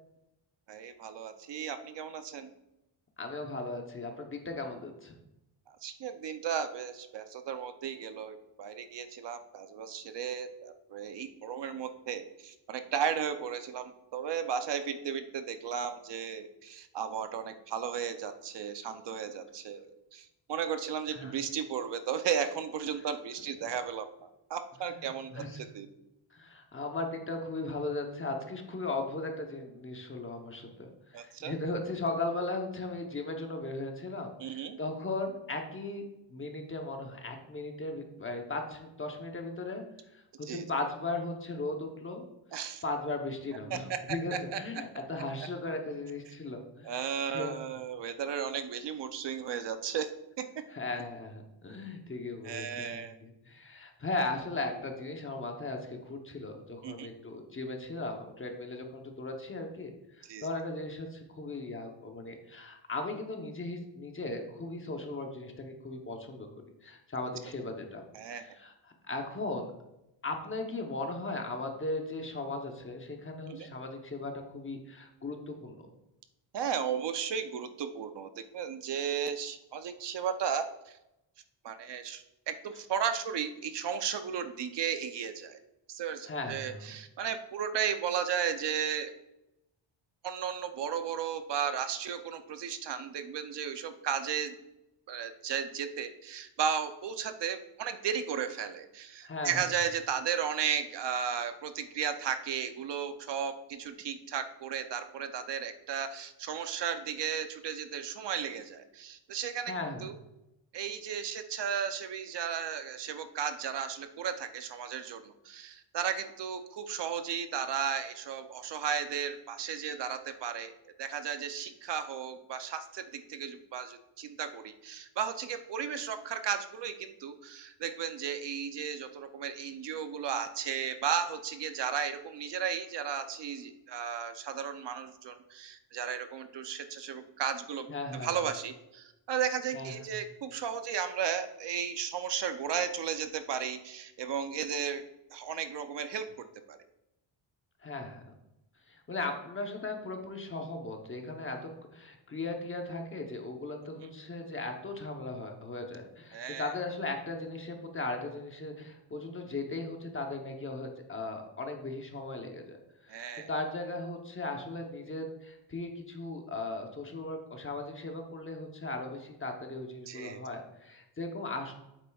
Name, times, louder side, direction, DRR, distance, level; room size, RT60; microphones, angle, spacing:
voice 1, 0.7-2.5 5.7-25.4 25.7-25.9 31.1-31.5 34.4-34.8 40.5-40.7 42.5-42.8 43.7-44.6 46.8-50.1 50.4-50.5 52.4-53.2 56.8-57.1 60.2-60.5 68.1-68.4 73.5-73.7 76.5-81.0 81.6-85.6 85.9-89.1 90.2-94.5 95.1-109.7 110.0-110.1 110.7-137.9 138.1-145.0 145.3-146.2 146.7-146.8 156.3-156.7 163.1-163.5 170.1-170.4, right 8 dB, 60° right, 9 dB, 0.6 m, -35 dB
voice 2, 3.2-5.1 21.1-21.3 24.9-25.6 26.3-36.0 36.3-39.8 40.1-42.3 42.8-47.1 47.3-47.5 50.7-66.5 66.8-68.0 68.3-69.7 70.2-75.8 86.2-86.9 99.2-99.6 109.7-110.1 137.9-138.3 139.7-140.0 147.8-148.2 148.9-151.6 151.9-162.8 163.0-163.2 163.5-171.7, left 2 dB, 25° left, 3 dB, 0.8 m, -37 dB
9.0 x 7.9 x 2.3 m, 0.88 s
wide cardioid pair, 180°, 49 cm